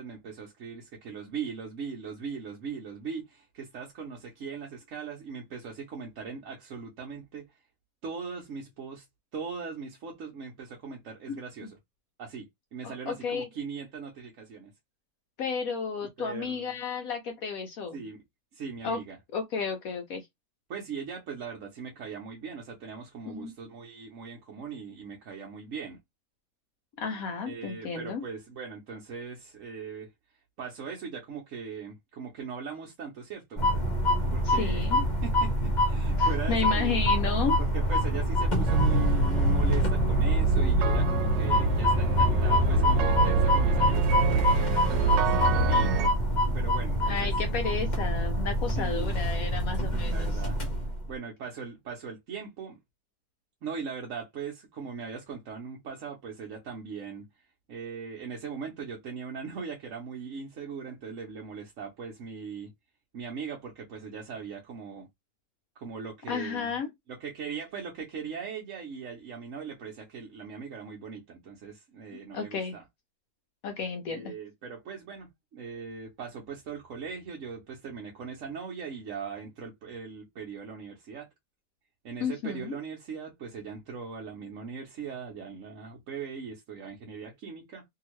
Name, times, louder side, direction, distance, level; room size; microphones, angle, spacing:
voice 1, 0.0-7.6 8.0-9.1 9.3-11.8 12.2-14.7 16.2-16.7 17.9-18.2 18.5-19.2 20.7-26.0 27.4-30.1 30.6-33.6 34.3-34.9 35.2-37.0 37.6-45.9 46.5-47.3 48.8-49.2 49.9-50.6 51.1-52.8 53.6-57.2 57.7-62.7 63.1-65.1 65.8-66.7 67.1-72.8 74.1-81.3 82.0-87.8, right 6 dB, 55° right, 1.0 m, -40 dB
voice 2, 12.8-13.5 15.4-18.0 18.8-19.0 19.3-20.3 23.3-23.5 27.0-28.2 34.4-35.0 36.2-37.6 47.0-50.4 66.3-66.9 72.1-72.8 73.6-74.3 82.2-82.7, left 5 dB, 65° left, 0.9 m, -32 dB
sound 1, 33.6-51.0, left 1 dB, 35° left, 0.8 m, -26 dB
sound 2, 38.7-46.1, right 3 dB, 90° right, 1.3 m, -26 dB
2.8 x 2.7 x 3.0 m
omnidirectional pair, 1.9 m